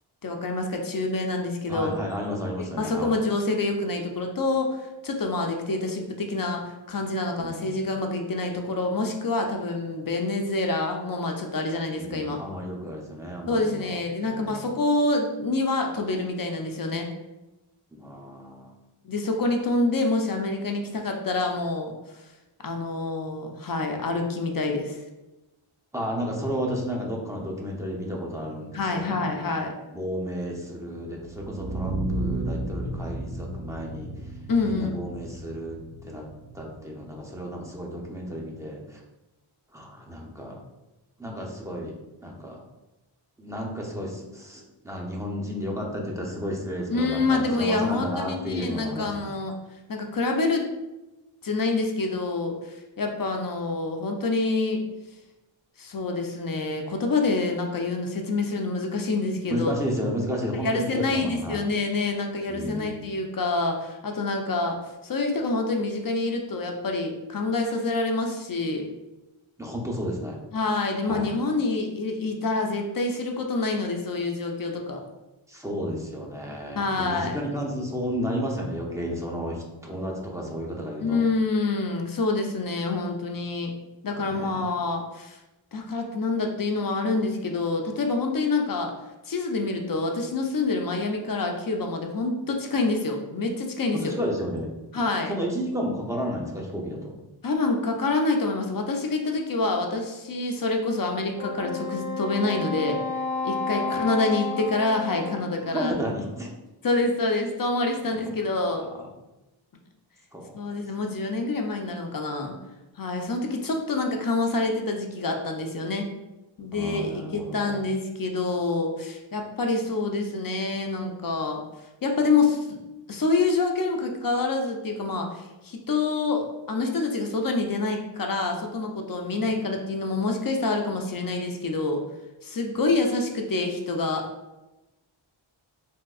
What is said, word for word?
てわかりますか？中米なんですけど、はいはい、ありますありますよまあ、ね。そこもはい。情勢が良くないところと、ちょっとまあディクテータシップ的な感じなのかな、政治がうまくいってないところ、もしくは多分ベネズエラもまあちょっとあれじゃないですか、うん、あん今。まり良くないですよね、あのそうですね。辺は。で、なんかまあそこには飛べるみたいなんですよね。まで、そこに飛んで、もしアメリカに来たかったら、もう、あのーはい、歩きみたいです。あ、あ、なんかそれを私なんかどっかのドキュメンタリーで見たことあるんではい、すよ。あはい、の、は亡命する。で、それこそトランプ大統領に返り咲く前にい。うんみんな亡うん。命するってなったっていうのを、なんかそれをなんかすごいドキュメンタリー見て、あーなんか、なんかすごい、なんか、なんかすごいす、すなんか日本人でよかったって言ったらすごい失礼ですけど、なうん、んまあでもいや、か幸せなんだ本当なっていうにね、なんかあのを思います。の、なんか比べるじゃないんですけど、やっぱあの、本当に、そうですね、言葉でなんか言うの、説明するの難しいんですけど、難しいですよね。難しい。本当にやるせな難しいと思います。いですよはね、ね、なんかやい。うるせないってん。いうか、あとなんか、そういう人が本当に身近にいると、やっぱり考えさせられますし、本当そうですね。はい。で、まあ日はい。本にいいたら絶対することないので、そういう状況とか。そうですよね。で、身近には感じるとそうなりますよね。余計にそのひ友達とかそういう方がいるい。と。うーん、そうですね、本当に。だからねまあ、だからってなんだっていうのはあるんですけど、例えば本当になんか、地図で見ると、私の住んでるマイアミからキューバまで本当近いんですよ。めっちゃ近いんえ。ですよ。近いですよね。そのはい。いちじかんもかからないんですか、飛行機だと。多分かからないと思います。私が行った時は、私、それこそアメリカから直接飛べないので、一回カナダに行ってから、はい、カナダかカナダら、に行って。そうです、そうです、遠回りしたんですけど、ああ、そうなんそうですね、もうですね。じゅうねんぐらい前になるのかな。はい、その時ちょっとなんか緩和されてた時期があったんですよね。ああ、で、なる行けたんほど。ですけど、やっぱりそうですね、なんか、やっぱでも、そそういう状況にもかかわらずっていうかまあ、人、あの人たちが外に出ないから、外のことを見ないからっていうのももしかしたらあるかもしれないですけど、すっごい優しくて人が、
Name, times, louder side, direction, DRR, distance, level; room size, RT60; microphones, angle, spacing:
voice 1, 0.2-1.9 2.6-4.8 5.0-12.4 13.5-17.1 19.0-21.9 22.6-25.0 28.7-29.7 34.5-34.9 46.9-49.5 49.9-50.6 51.4-54.8 55.8-59.7 60.6-64.8 65.0-68.8 70.5-75.0 76.7-77.4 81.0-83.7 84.0-85.4 85.7-88.9 89.3-94.2 94.9-95.3 97.4-103.0 103.4-105.9 106.8-108.8 110.5-112.5 113.0-116.0 116.6-121.6 122.0-122.8 123.1-132.0 132.4-134.3, left 3 dB, 45° left, 3 dB, 0.5 m, -27 dB
voice 2, 1.7-3.1 7.4-7.8 12.0-14.7 17.9-18.7 25.9-29.6 29.9-34.1 34.6-35.8 36.0-36.2 36.5-39.0 39.7-40.6 41.2-41.9 42.2-42.6 43.4-49.3 59.5-61.6 62.5-63.0 69.6-70.4 71.0-71.3 75.5-81.2 84.1-84.8 93.9-94.7 95.3-97.1 103.8-104.2 105.7-106.5 110.3-110.8 116.7-117.8 129.3-129.5, equal, 5° right, -1 dB, 0.6 m, -32 dB
sound 1, 31.2-37.2, right 1 dB, 40° right, 0.8 m, -33 dB
Wind instrument woodwind instrument, 101.3-105.9, left 4 dB, 85° right, 1.2 m, -31 dB
3.6 x 2.7 x 2.3 m, 1.0 s
wide cardioid pair, 70°, 49 cm